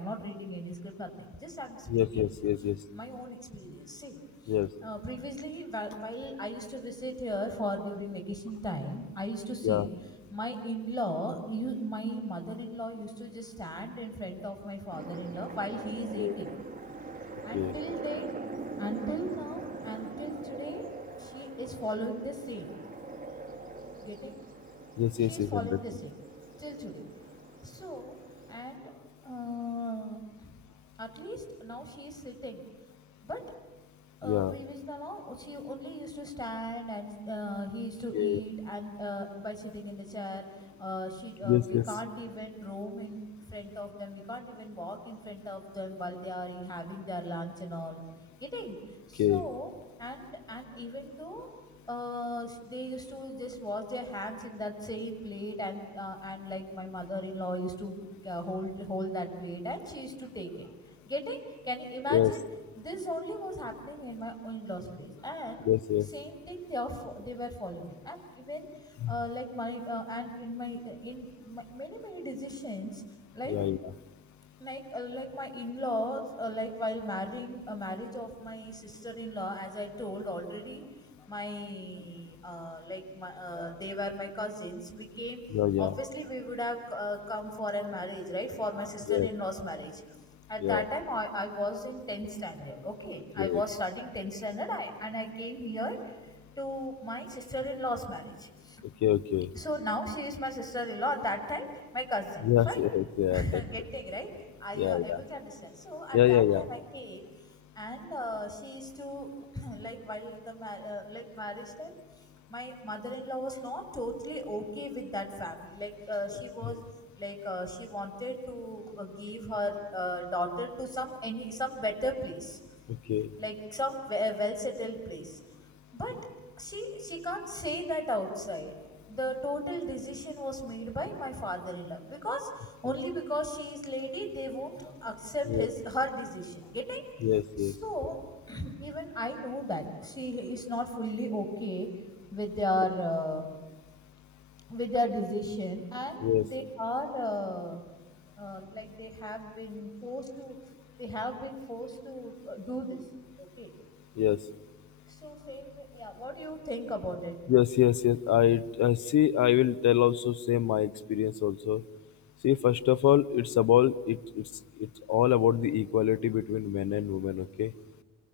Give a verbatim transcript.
not bringing any script, nothing. Just I'm Yes, speaking yes, yes, yes, my own experience. See, yes. uh, previously, while, while I used to visit here for during vacation time, I used to Yeah. see my in-law, you, my mother-in-law used to just stand in front of my father-in-law while he is eating. Okay. Until date, until now, until today, she is following the same. Getting? Yes, She yes, is yes, following the exactly. same till today. So, and uh, at least now she is sitting. But uh, Yeah. previously, no, she only used to stand and uh, he used to Okay. eat and uh, by sitting in the chair. Uh, she, uh, Yes, we yes. can't even roam in front of them. We can't even walk in front of them while they are having their lunch and all. Getting Okay. so and and even though uh, they used to just wash their hands in that same plate and uh, and like my mother-in-law used to uh, hold hold that plate and she used to take it. Getting? Can you imagine? Yes. This only was happening in my in-laws place, and Yes, yes. same thing they are fo- they were following, and even uh, like my uh, and in my in my, many many decisions like Yeah, yeah. like uh, like my in-laws uh, like while marrying a marriage of my sister-in-law, as I told already, my uh, like my uh, they were my cousins. We came, Yeah, yeah. obviously we would have uh, come for a marriage, right, for my Yes. sister-in-law's marriage. At Yeah. that time I, I was in tenth standard. Okay, I Okay. was studying tenth standard. I, and I came here to my sister-in-law's marriage. Okay, okay. So now she is my sister-in-law. At that time, my cousin. Yes, Fine. yes, yeah, definitely. Getting right? Are you Yeah, yeah. able to understand? So Yeah, at yeah, that yeah. time I came, and uh, she used to like while the ma- uh, like marriage time, my mother-in-law was not totally okay with that family. Like uh, she was like uh, she wanted to uh, give her uh, daughter to some any some better place, Okay. like some well settled place. But she she can't say that outside. The total decision was made by my father-in-law, because only because she is lady they won't accept Yes. his her decision. Getting? Yes, yes. So even I know that she is not fully okay with their uh, with their decision, and Yes. they are uh, uh, like they have been forced to they have been forced to uh, do this. Okay, Yes. so same thing. Yeah, what do you think about it? Yes, yes, yes. I, I see. I will tell also same my experience also. See, first of all, it's about it. It's it's all about the equality between men and women. Okay,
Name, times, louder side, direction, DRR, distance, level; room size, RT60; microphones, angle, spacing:
voice 1, 0.0-2.3 2.9-4.5 4.8-9.9 10.3-16.5 17.4-18.3 18.8-20.9 21.2-22.7 24.0-24.4 25.2-26.1 26.6-27.0 27.6-28.2 28.5-30.5 31.0-32.6 33.2-33.4 34.2-40.5 40.8-48.0 48.4-48.8 49.1-49.7 50.0-51.5 51.9-58.0 58.2-60.7 61.1-62.4 62.8-65.7 66.1-68.7 69.1-73.0 73.3-73.7 74.6-80.9 81.3-85.4 85.8-90.0 90.5-96.2 96.6-98.8 99.5-102.9 103.3-104.3 104.6-107.2 107.8-112.0 112.5-116.8 117.2-122.6 123.4-125.4 125.9-126.2 126.6-128.7 129.1-137.0 137.6-138.2 138.5-141.9 142.3-143.5 144.7-147.8 148.4-150.6 151.0-153.0 153.4-153.7 155.1-157.3, equal, 15° left, 8 dB, 7.0 m, -36 dB
voice 2, 1.9-2.8 4.5-4.7 9.6-9.9 16.2-16.3 17.5-17.7 25.0-25.8 34.2-34.5 38.1-38.4 41.4-41.8 49.2-49.4 62.1-62.3 65.6-66.1 69.0-69.1 73.5-73.8 85.5-85.9 89.1-89.3 90.6-90.8 93.4-93.6 99.0-99.5 102.4-103.6 104.7-105.2 106.1-106.6 122.9-123.3 135.5-135.7 137.2-137.7 146.2-146.5 154.2-154.4 157.5-161.8 162.4-164.5 164.8-167.7, left 12 dB, 70° left, 19 dB, 1.0 m, -26 dB
sound 1, 14.9-28.5, right 3 dB, 25° right, 3.1 m, -43 dB
28.0 x 27.5 x 7.5 m, 1.2 s
cardioid pair, 90°, 30 cm